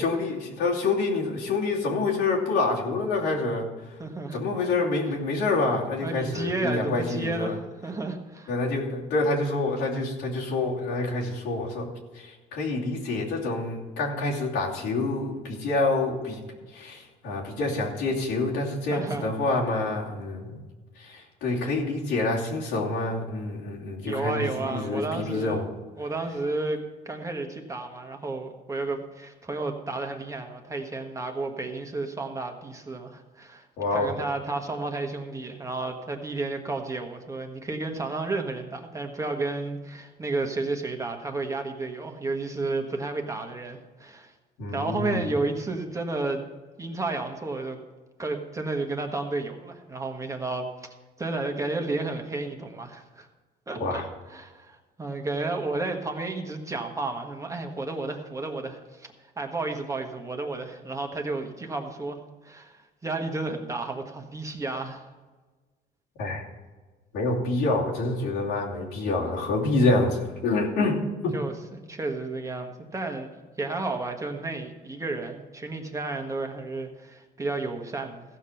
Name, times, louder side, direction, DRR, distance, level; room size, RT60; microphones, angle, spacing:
voice 1, 0.0-3.7 4.3-7.6 8.5-16.4 16.7-20.6 21.0-25.7 33.8-34.2 44.6-45.4 53.7-54.1 66.2-66.4 67.1-71.4, left 2 dB, 90° left, -3 dB, 2.8 m, -27 dB
voice 2, 4.0-4.4 6.0-7.6 7.8-8.5 18.9-19.3 24.0-25.6 26.0-26.8 27.0-33.6 33.9-44.3 44.7-47.8 48.2-50.7 51.2-53.3 53.7-54.0 54.3-59.1 59.4-65.0 71.3-78.2, right 3 dB, 20° right, 3 dB, 1.4 m, -32 dB
15.5 x 6.0 x 5.8 m, 1.3 s
cardioid pair, 110°, 17 cm